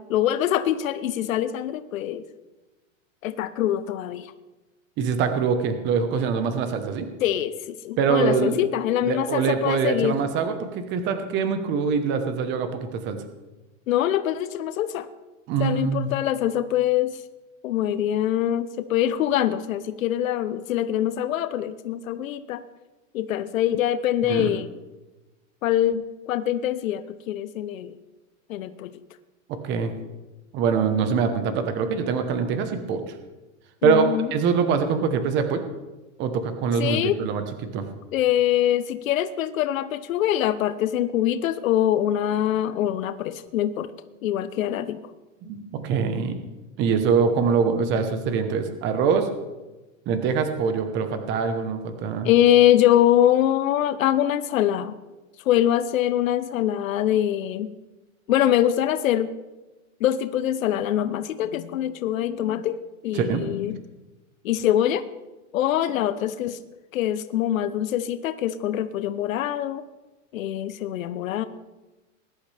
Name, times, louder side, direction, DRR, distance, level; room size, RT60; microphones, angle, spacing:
voice 1, 0.0-2.2 3.2-4.3 7.2-10.2 13.9-15.1 15.6-17.2 17.6-22.6 23.1-24.7 25.6-28.0 28.5-28.9 33.8-34.3 36.8-37.2 38.1-43.9 44.2-45.0 52.2-54.9 55.4-57.7 58.3-59.3 60.0-62.8 63.0-63.8 64.4-65.0 65.5-66.6 66.9-69.9 70.3-71.5, left 11 dB, 85° left, 12 dB, 0.9 m, -24 dB
voice 2, 5.0-7.1 8.0-8.6 9.0-13.2 15.5-16.1 24.3-24.5 29.6-29.9 30.5-33.1 33.8-35.6 36.2-37.8 45.4-46.3 46.8-49.3 50.1-52.3 63.1-63.4, right 6 dB, 30° right, 8 dB, 1.1 m, -24 dB
20.0 x 11.5 x 3.4 m, 1.1 s
supercardioid pair, 160°, 39 cm